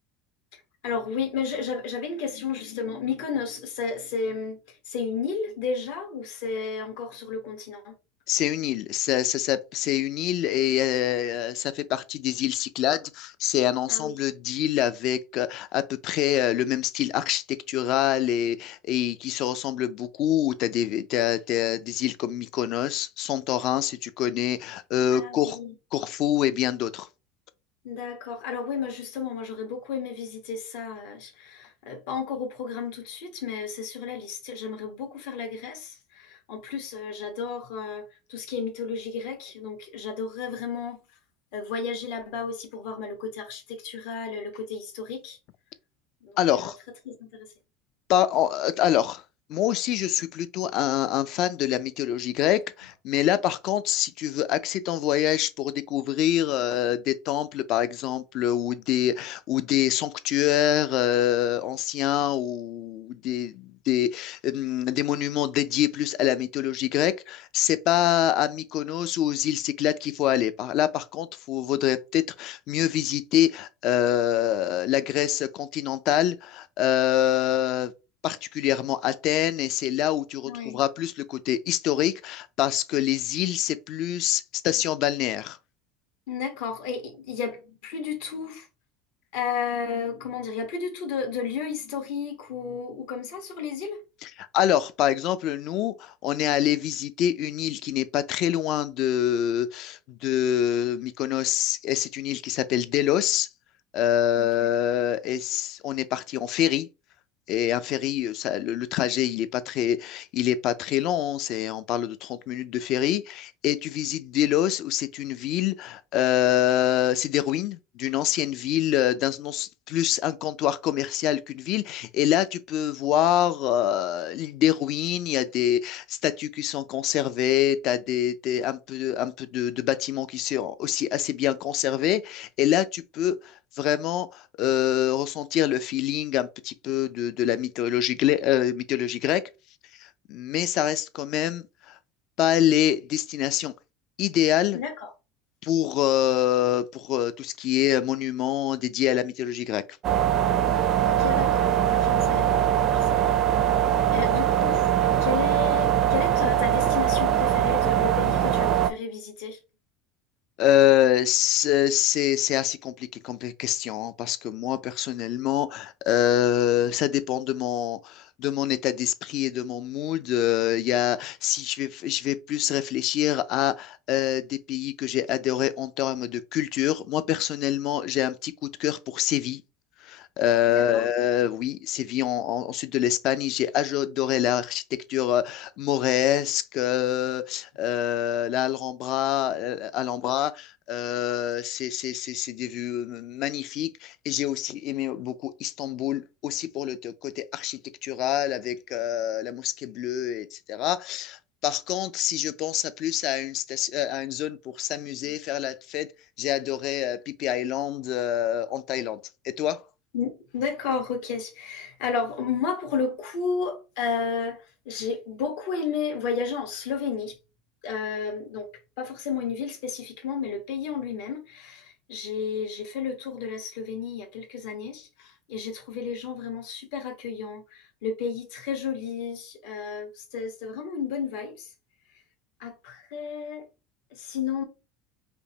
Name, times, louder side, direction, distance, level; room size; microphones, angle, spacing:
voice 1, 0.8-7.9 13.9-14.1 25.1-25.7 27.8-41.0 41.5-45.4 46.2-46.7 47.0-47.5 80.4-80.8 86.3-88.7 89.3-94.0 104.4-104.5 144.7-145.1 151.0-153.7 154.1-159.6 180.7-181.0 205.2-205.3 210.1-217.3 217.8-218.7 219.0-231.7 232.6-233.6 234.1-234.6, left 6 dB, 80° left, 1.3 m, -32 dB
voice 2, 8.3-25.6 25.9-27.1 46.4-46.8 48.1-49.2 49.5-77.9 78.2-85.6 94.2-103.5 103.9-106.9 107.5-139.4 140.0-142.0 142.4-143.7 144.2-144.8 145.6-149.8 160.6-179.6 180.0-184.8 185.1-206.1 206.4-209.2 209.4-209.8, left 12 dB, 60° left, 0.4 m, -25 dB
sound 1, 150.0-158.9, right 11 dB, 45° right, 0.4 m, -22 dB
5.1 x 2.1 x 2.9 m
supercardioid pair, 115°, 0 cm